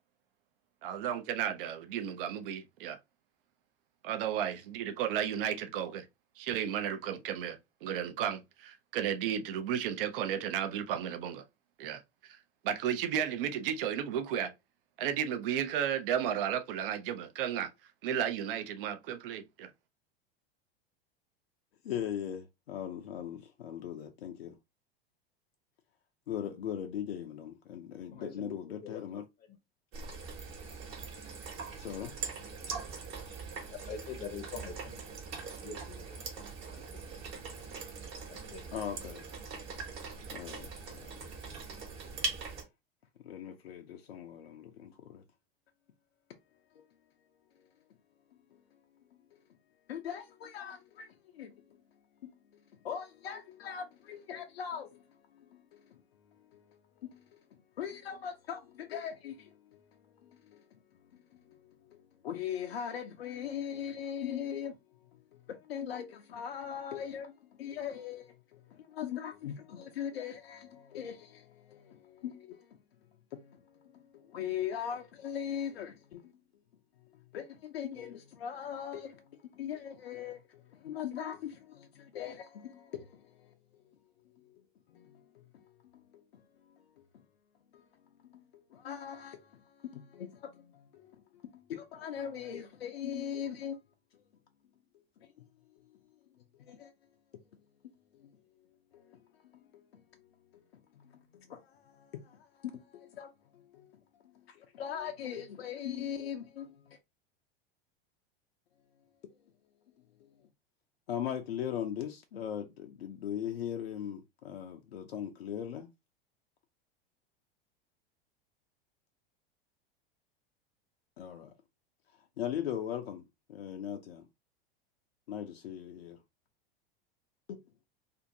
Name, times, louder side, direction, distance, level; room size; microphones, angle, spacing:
voice 1, 0.8-3.0 4.0-6.1 6.4-11.4 11.8-12.4 12.6-14.5 15.0-17.7 18.0-19.7, right 9 dB, 65° right, 0.5 m, -33 dB
voice 2, 21.8-24.6 26.3-29.2 31.8-32.2 38.7-39.3 40.3-41.1 42.5-42.6 43.2-45.2 46.7-46.8 47.5-47.7 48.5-48.6 49.3-49.4 49.9-51.8 52.2-60.7 61.1-72.8 73.3-76.3 77.1-83.8 84.3-87.2 87.7-87.9 88.2-93.8 94.1-94.2 95.4-95.5 95.7-96.0 96.3-96.9 97.3-97.4 98.1-98.3 98.9-100.3 100.5-107.0 109.2-109.4 110.2-110.3 111.1-115.9 121.2-121.5 122.2-124.3 125.3-126.2 127.5-127.7, left 9 dB, 80° left, 0.5 m, -41 dB
voice 3, 28.1-29.2 33.5-35.0 35.6-36.4 36.7-37.1 38.3-38.7, left 5 dB, 25° left, 0.6 m, -45 dB
sound 1, 29.9-42.6, right 4 dB, 40° right, 1.1 m, -42 dB
2.6 x 2.5 x 2.6 m
hypercardioid pair, 90°, 30 cm